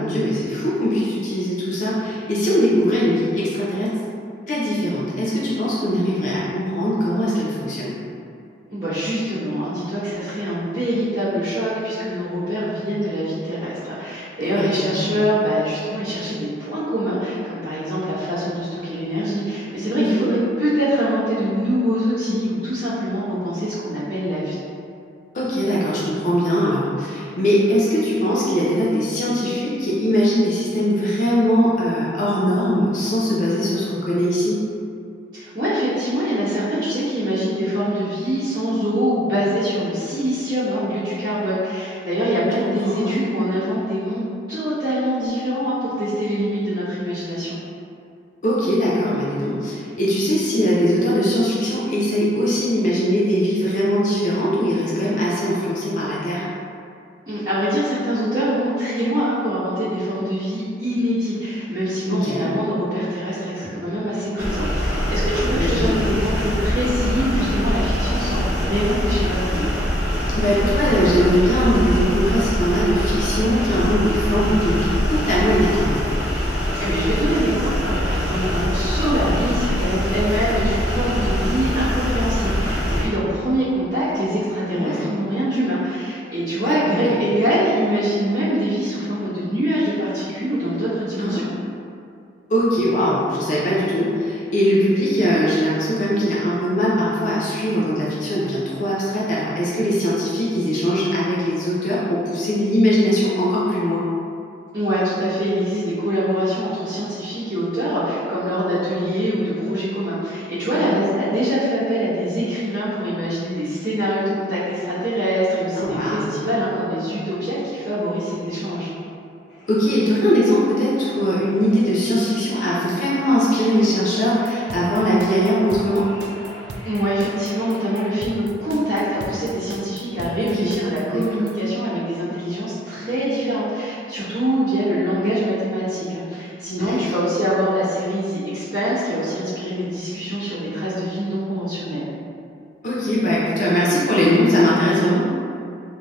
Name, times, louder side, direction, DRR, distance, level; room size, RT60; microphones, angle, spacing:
voice 1, 0.0-3.9 4.5-8.0 14.4-15.1 20.0-20.3 25.3-34.6 42.6-43.2 48.4-56.5 62.1-62.5 65.6-65.9 70.4-76.0 84.7-85.1 86.6-87.2 91.2-91.4 92.5-104.0 110.8-110.9 115.8-116.3 119.7-126.1 130.4-130.7 131.1-131.2 136.7-137.0 142.8-145.2, equal, 45° left, -7 dB, 0.4 m, -20 dB
voice 2, 8.7-24.6 35.3-44.2 44.5-47.6 57.3-69.7 76.8-91.5 104.7-118.9 126.8-142.1, equal, 25° right, -19 dB, 1.2 m, -24 dB
sound 1, 64.4-83.1, equal, 10° right, 0.8 m, -23 dB
sound 2, 119.5-128.1, left 1 dB, 65° left, 0.8 m, -42 dB
sound 3, 124.5-131.5, right 2 dB, 75° right, 0.3 m, -37 dB
3.2 x 2.6 x 2.3 m, 2.4 s
head